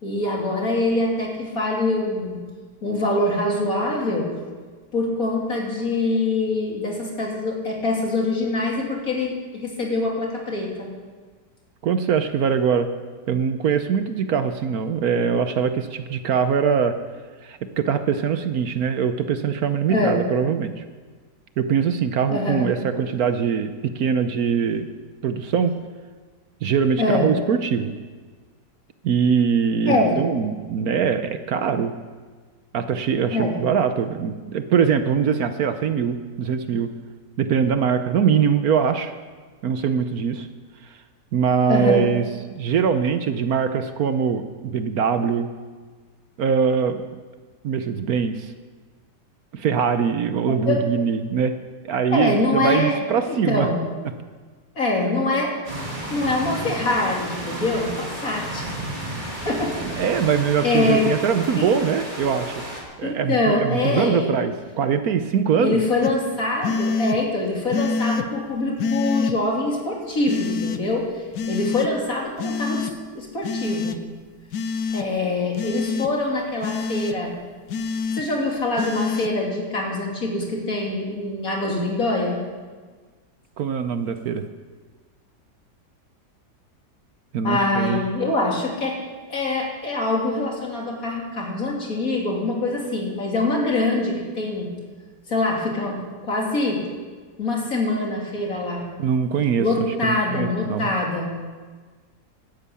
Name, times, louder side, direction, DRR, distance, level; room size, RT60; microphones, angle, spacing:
voice 1, 0.0-2.4 2.8-4.3 4.9-10.9 19.9-20.2 22.3-22.7 27.0-27.3 29.9-30.2 33.3-33.6 41.7-42.1 50.5-50.8 52.1-52.9 53.5-53.8 54.8-55.5 56.1-58.6 59.0-59.7 60.6-61.1 61.6-61.7 63.0-64.3 65.6-71.0 71.5-72.9 73.1-74.0 74.9-77.4 78.1-82.4 87.4-89.0 89.3-94.7 95.3-96.8 97.4-98.9 99.6-101.3, left 2 dB, 55° left, -1 dB, 3.2 m, -24 dB
voice 2, 11.8-12.9 13.3-17.0 17.4-20.8 21.6-24.9 25.2-25.7 26.6-27.9 29.0-31.9 32.7-36.9 37.4-39.1 39.6-40.5 40.8-40.9 41.3-42.3 42.6-45.5 46.4-47.0 47.6-48.5 49.5-51.6 51.8-53.7 59.8-62.6 63.0-65.8 83.6-84.5 87.3-88.0 99.0-100.9, right 7 dB, 65° right, 9 dB, 1.2 m, -22 dB
sound 1, 55.6-62.8, right 1 dB, 25° right, 2.9 m, -33 dB
sound 2, 66.0-66.1 66.6-67.2 67.7-68.3 68.8-69.3 70.3-70.8 71.4-71.9 72.4-72.9 73.4-74.0 74.5-75.1 75.6-76.1 76.6-77.2 77.7-78.2 78.8-79.3, left 5 dB, 80° left, 1.3 m, -26 dB
12.0 x 11.0 x 8.4 m, 1.4 s
omnidirectional pair, 1.8 m